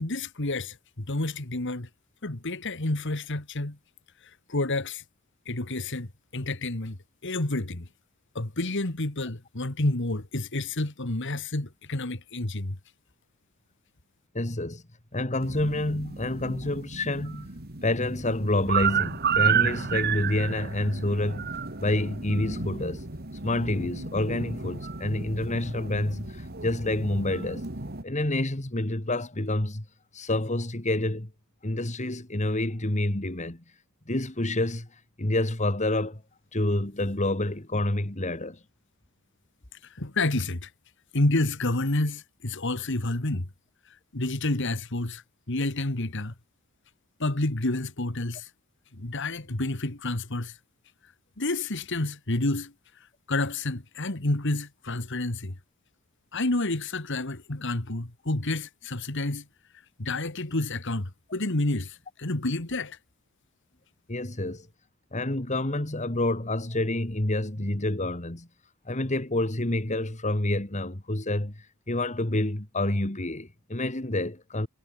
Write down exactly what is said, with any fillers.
This creates domestic demand for better infrastructure, products, education, entertainment, everything. A billion people wanting more is itself a massive economic engine. Yes, yes. And consumption and consumption patterns are globalizing. Families like Ludhiana and Surat buy E V scooters, smart T Vs, organic foods, and international brands just like Mumbai does. When a nation's middle class becomes sophisticated, industries innovate to meet demand. This pushes India further up to the global economic ladder. Rightly said. India's governance is also evolving. Digital dashboards, real time data, public grievance portals, direct benefit transfers. These systems reduce corruption and increase transparency. I know a rickshaw driver in Kanpur who gets subsidized directly to his account within minutes. Can you believe that? Yes, yes. And governments abroad are studying India's digital governance. I met a policymaker from Vietnam who said, "We want to build our U P A." Imagine that.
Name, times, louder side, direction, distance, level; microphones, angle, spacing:
voice 1, 0.0-1.9 2.2-3.8 4.5-5.0 5.5-7.0 7.2-7.9 8.4-12.8 39.8-40.7 41.1-43.5 44.1-46.3 47.2-48.5 48.9-50.6 51.4-52.7 53.3-55.6 56.3-59.4 60.0-63.0, left 2 dB, 60° left, 2.1 m, -29 dB
voice 2, 14.3-14.8 15.1-17.5 17.8-21.5 21.8-23.0 23.4-27.7 28.0-29.8 30.1-31.3 31.6-33.6 34.1-34.9 35.2-36.2 36.5-38.6 64.1-64.7 65.1-68.5 68.9-74.7, left 1 dB, 35° left, 2.1 m, -28 dB
sound 1, 15.4-28.0, right 6 dB, 45° right, 2.6 m, -31 dB
head